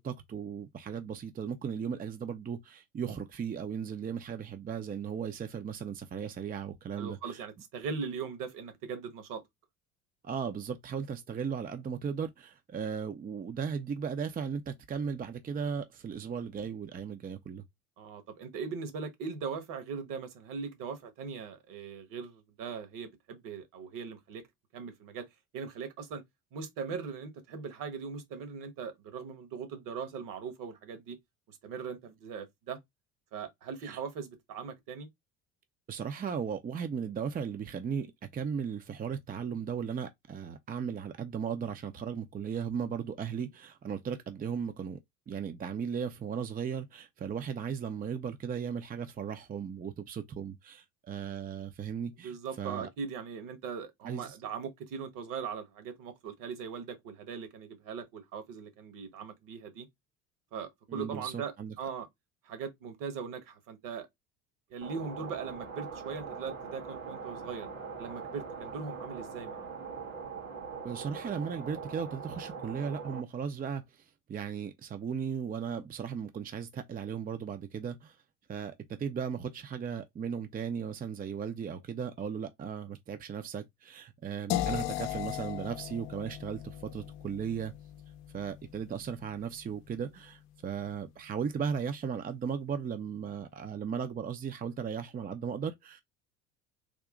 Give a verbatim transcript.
طاقته بحاجات بسيطة، ممكن اليوم الأجازة ده برضه يخرج فيه أو ينزل يعمل حاجة بيحبها، زي إن هو يسافر مثلًا سفرية سريعة والكلام حلو ده. خالص، يعني تستغل اليوم ده في إنك تجدد نشاطك. آه بالضبط، حاول تستغله على قد ما تقدر، آآ وده هيدّيك بقى دافع إن أنت تكمّل بعد كده في الأسبوع اللي جاي والأيام الجاية كلّها. آه، طب أنت إيه بالنسبة لك إيه الدوافع غير ده مثلًا؟ هل ليك دوافع تانية آآ غير ده هي بتحب أو هي اللي مخلّياك مكمّل في المجال، هي اللي مخلّياك أصلًا مستمر إن أنت تحب الحاجة دي ومستمر إن أنت بالرغم من ضغوط الدراسة المعروفة والحاجات دي، مستمر أنت في ز في ده، فهل في حوافز بتدعمك تاني؟ بصراحة هو واحد من الدوافع اللي بيخلّيني أكمّل في حوار التعلُّم ده، واللي أنا آآ أعمل على قد ما أقدر عشان أتخرّج من الكلية، هم برضه أهلي. أنا قُلت لك قد إيه هم كانوا يعني داعمين ليّا ف وأنا صغير، فالواحد عايز لمّا يكبر كده يعمل حاجة تفرّحهم وتبسطهم، آآ فاهمني؟ بالضبط آه، فعايز أكيد يعني إن أنت هم دعموك كتير وأنت صغير على الحاجات المواقف اللي قُلتها لي زي والدك والهدايا اللي كان يجيبها لك والحوافز اللي كان بيدعمك بيها دي، ف فكل إمم، طبعًا بالضبط ده عندك حق. آه، حاجات ممتازة وناجحة، فأنت كان ليهم دور بقى لمّا كبرت شوية، أنت دلوقتي ده كنت وأنت صغير، لمّا كبرت كان دورهم عامل إزاي معاك؟ بصراحة لمّا أنا كبرت كده وابتديت أخُش الكلية، لأ هم خلاص بقى يعني سابوني، وأنا بصراحة ما كنتش عايز أتقِّل عليهم برضه بعد كده، فابتديت بقى ما آخُدش حاجة منهم تاني مثلًا زي والدي أو كده، أقول له: "لأ، ما تتعبش نَفْسك، آمم أنا هاتكفّل مثلًا بنَفْسي." وكمان اشتغلت في فترة الكلية، فابتديت أصرف على نَفْسي وكده، فحاولت بقى أريّحهم على قد ما أكبر لمّا آآ لمّا أنا أكبر قصدي، حاولت أريّحهم على قد ما أقدر.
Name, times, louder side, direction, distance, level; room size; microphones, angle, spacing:
voice 1, 0.0-7.4 10.2-17.6 33.8-34.0 35.9-45.0 45.3-52.9 54.0-54.4 60.9-61.7 70.8-78.2 78.5-87.7 88.3-96.0, right 7 dB, 20° right, 0.6 m, -36 dB
voice 2, 7.0-9.4 18.0-24.4 24.7-25.3 25.5-26.2 26.5-31.2 31.5-32.8 33.3-35.1 52.2-59.9 60.5-61.5 61.8-62.1 62.4-64.1 64.7-67.7 68.0-69.7, right 6 dB, 55° right, 1.5 m, -40 dB
sound 1, 64.8-73.2, right 5 dB, 85° right, 1.6 m, -42 dB
sound 2, 84.5-90.4, left 13 dB, 55° left, 0.6 m, -38 dB
3.6 x 2.8 x 3.7 m
figure-of-eight pair, 65°, 39 cm